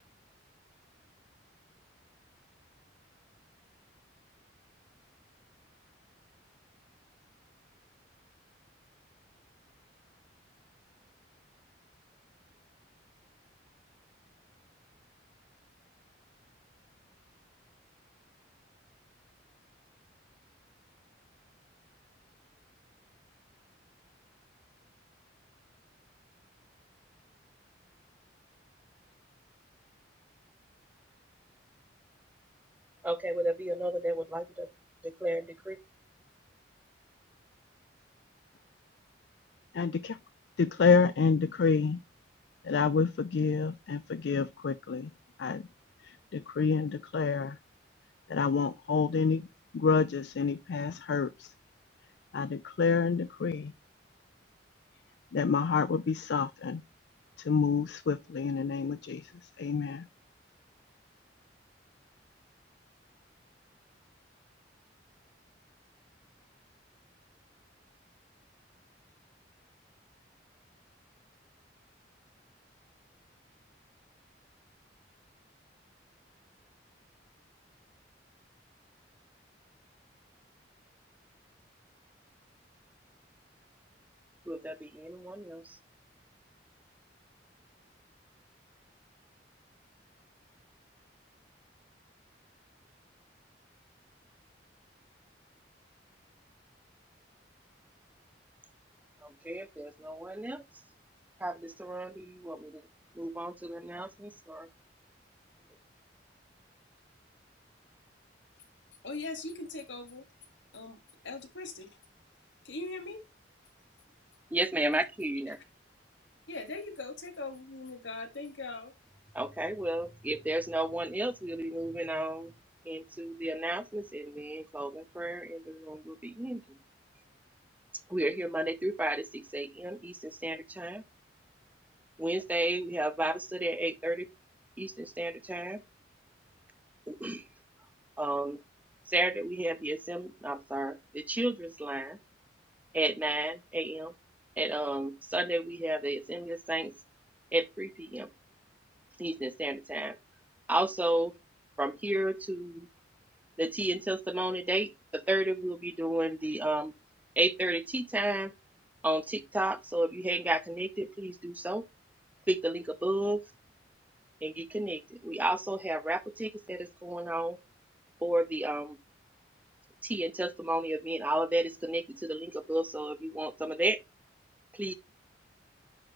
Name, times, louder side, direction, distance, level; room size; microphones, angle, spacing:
voice 1, 33.0-34.7 35.0-35.8 84.5-85.8 99.2-100.6 101.4-102.8 103.2-104.7 114.5-115.6 119.3-122.5 122.9-126.8 128.1-131.0 132.2-134.3 134.8-135.8 137.1-137.4 138.2-138.6 139.1-142.2 142.9-144.1 144.6-146.9 147.5-148.3 149.2-150.2 150.7-151.3 151.8-152.9 153.6-156.9 157.4-158.5 159.0-161.8 162.5-163.4 164.4-167.6 168.2-169.0 170.0-174.0 174.7-174.9, right 1 dB, 10° right, 0.5 m, -32 dB
voice 2, 39.7-40.2 40.6-42.0 42.6-45.1 45.4-45.7 46.0-47.6 48.3-49.5 49.7-51.5 52.3-53.7 55.3-56.8 57.4-60.1, left 5 dB, 65° left, 0.4 m, -28 dB
voice 3, 109.0-110.2 110.7-111.0 111.2-112.0 112.6-113.2 116.5-118.9, left 3 dB, 90° left, 1.8 m, -40 dB
10.0 x 3.9 x 2.9 m
head